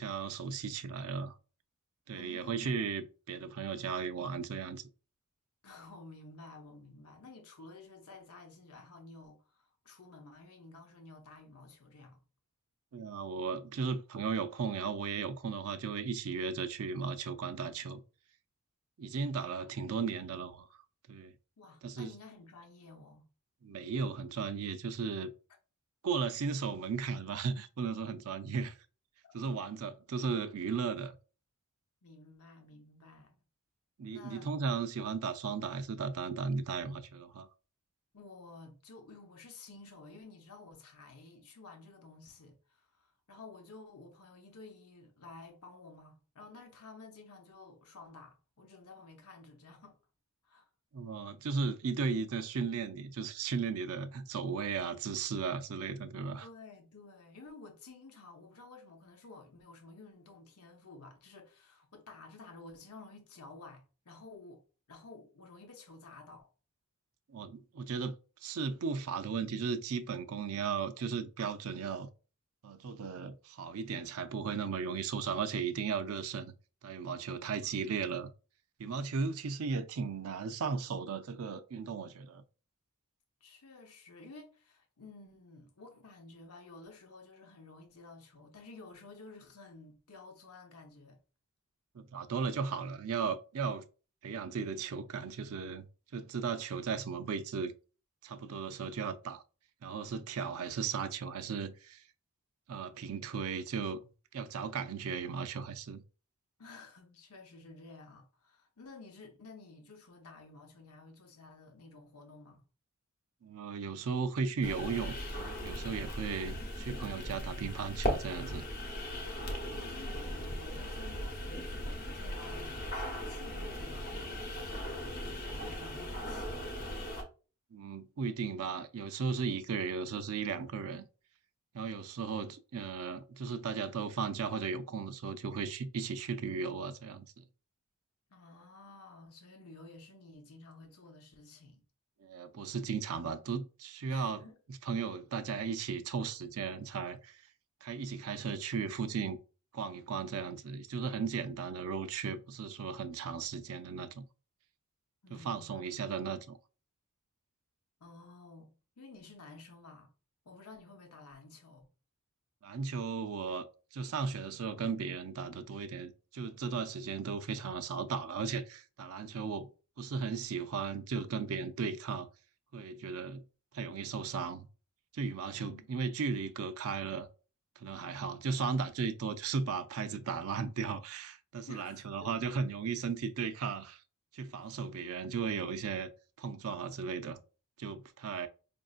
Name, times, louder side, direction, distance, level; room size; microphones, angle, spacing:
voice 1, 0.0-1.4 2.1-4.9 12.9-18.0 19.0-20.7 21.1-21.3 21.8-22.1 23.6-25.3 26.0-28.8 29.3-31.1 34.0-37.5 50.9-56.5 67.3-68.1 68.4-72.1 72.6-76.5 76.8-78.3 78.8-82.4 91.9-93.8 94.2-95.9 96.1-97.7 98.2-99.4 99.8-102.0 102.7-104.0 104.3-106.0 113.4-118.7 127.7-131.0 131.7-137.4 142.2-144.4 144.9-147.4 147.8-149.4 149.7-154.3 155.3-156.6 162.6-163.6 163.9-169.7 170.0-172.3 172.7-173.4 173.7-174.7 175.1-177.3 177.8-184.0 184.3-186.1 186.4-187.4 187.8-188.5, right 5 dB, 70° right, 0.5 m, -36 dB
voice 2, 2.1-2.9 5.6-12.2 19.4-20.1 21.6-23.3 29.2-29.3 32.0-33.3 34.1-34.5 38.1-50.0 50.4-50.6 56.4-64.6 64.9-66.5 77.4-78.0 83.4-91.2 106.6-112.6 119.7-124.6 125.3-126.6 138.3-141.8 144.1-144.6 155.2-156.4 158.0-160.1 160.4-161.9 175.6-175.9 181.7-182.1 184.6-184.7, left 3 dB, 80° left, 0.8 m, -53 dB
sound 1, 114.6-127.2, equal, 40° left, 1.0 m, -38 dB
5.1 x 2.5 x 2.4 m
head